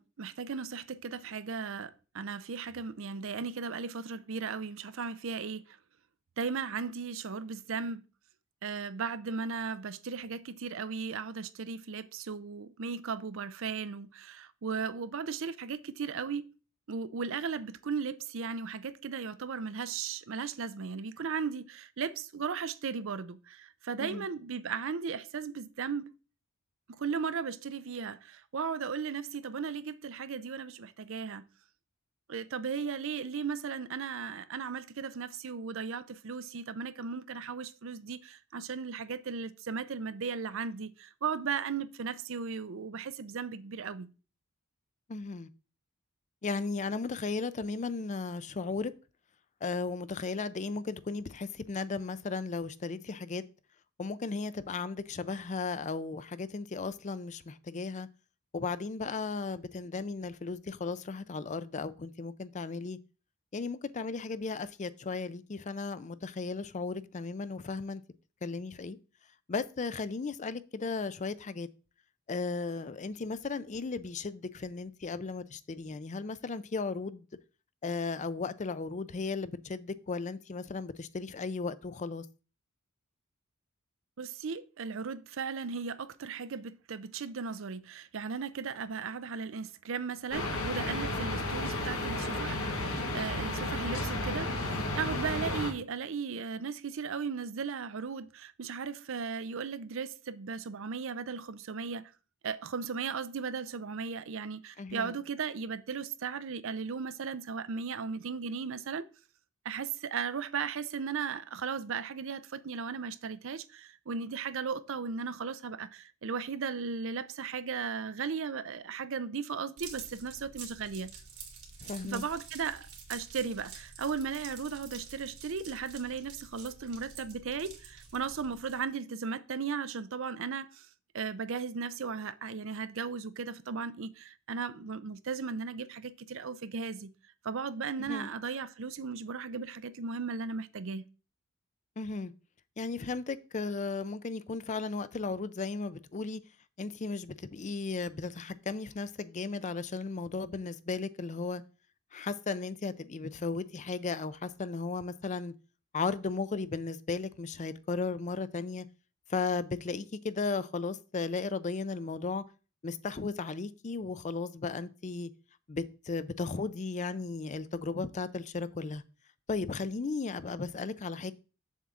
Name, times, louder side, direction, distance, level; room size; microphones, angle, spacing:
voice 1, 0.0-5.6 6.4-8.0 8.6-16.5 16.9-26.1 27.0-31.4 32.3-44.1 84.2-94.7 94.9-102.1 102.4-109.1 109.6-121.1 122.0-130.9 131.1-137.1 137.4-141.0, right 5 dB, 65° right, 0.5 m, -36 dB
voice 2, 45.1-45.5 46.4-48.9 49.6-53.4 54.0-58.1 58.5-63.0 63.5-68.0 68.4-69.0 69.5-71.7 72.3-77.2 77.8-82.3 104.8-105.2 121.8-122.2 138.0-138.3 142.0-142.3 142.8-146.4 146.8-151.6 152.1-155.5 155.9-158.9 159.3-162.4 162.8-165.3 165.7-169.0 169.5-171.3, left 4 dB, 35° left, 0.4 m, -35 dB
sound 1, 90.3-95.7, left 2 dB, 80° left, 1.9 m, -33 dB
sound 2, 119.8-128.9, right 6 dB, 90° right, 2.7 m, -49 dB
7.2 x 7.1 x 3.7 m
head